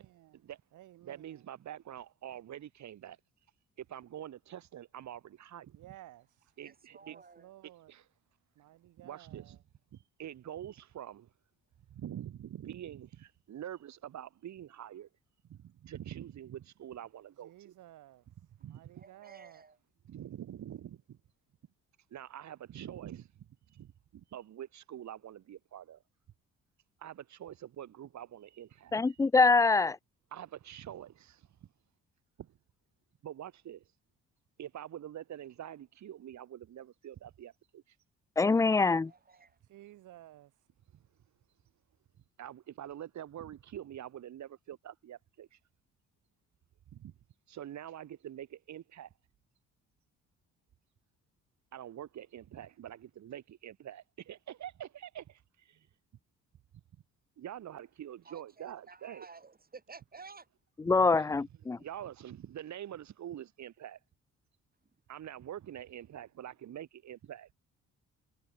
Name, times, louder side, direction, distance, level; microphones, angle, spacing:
voice 1, 0.0-0.3 0.7-1.4 5.7-6.3 6.9-7.9 8.5-9.6 17.4-18.2 18.6-19.6 39.7-40.5, right 14 dB, 85° right, 7.8 m, -55 dB
voice 2, 1.0-3.2 3.8-5.7 6.6-7.2 7.9-8.0 9.0-9.6 9.9-11.3 11.9-15.1 15.5-17.7 18.6-18.8 20.1-21.2 22.1-26.0 27.0-29.2 30.3-31.7 32.4-32.6 33.2-33.8 34.6-37.9 42.4-45.6 46.9-47.1 47.5-49.1 51.7-55.9 57.4-59.3 60.9-61.4 61.7-64.0 65.1-67.5, right 11 dB, 65° right, 3.3 m, -45 dB
voice 3, 6.6-7.5 19.0-19.8 39.1-39.6 58.2-60.5, right 4 dB, 30° right, 6.5 m, -53 dB
voice 4, 28.9-30.0 38.4-39.1 60.9-61.8, left 4 dB, 10° left, 0.3 m, -24 dB
cardioid pair, 90°, 30 cm